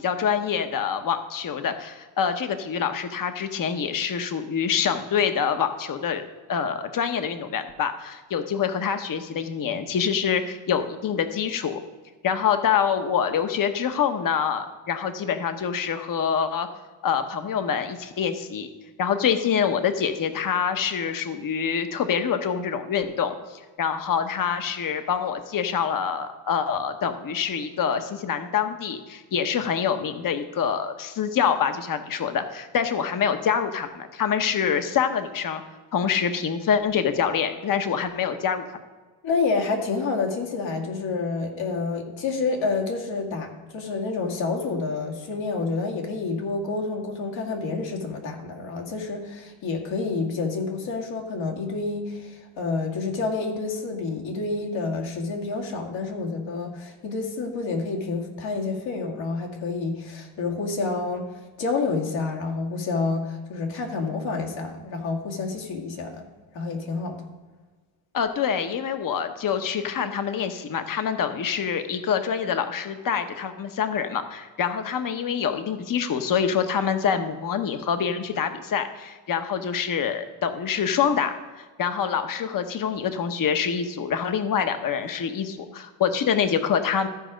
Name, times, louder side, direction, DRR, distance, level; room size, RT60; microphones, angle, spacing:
voice 1, 0.0-6.2 6.5-11.8 12.2-16.7 17.0-18.7 19.0-35.6 35.9-38.6 68.1-81.3 81.8-87.1, left 7 dB, 45° left, 8 dB, 1.1 m, -26 dB
voice 2, 39.2-61.3 61.6-66.3 66.5-67.2, left 4 dB, 75° left, 0 dB, 2.4 m, -28 dB
14.5 x 4.9 x 5.1 m, 1.3 s
cardioid pair, 85°, 45 cm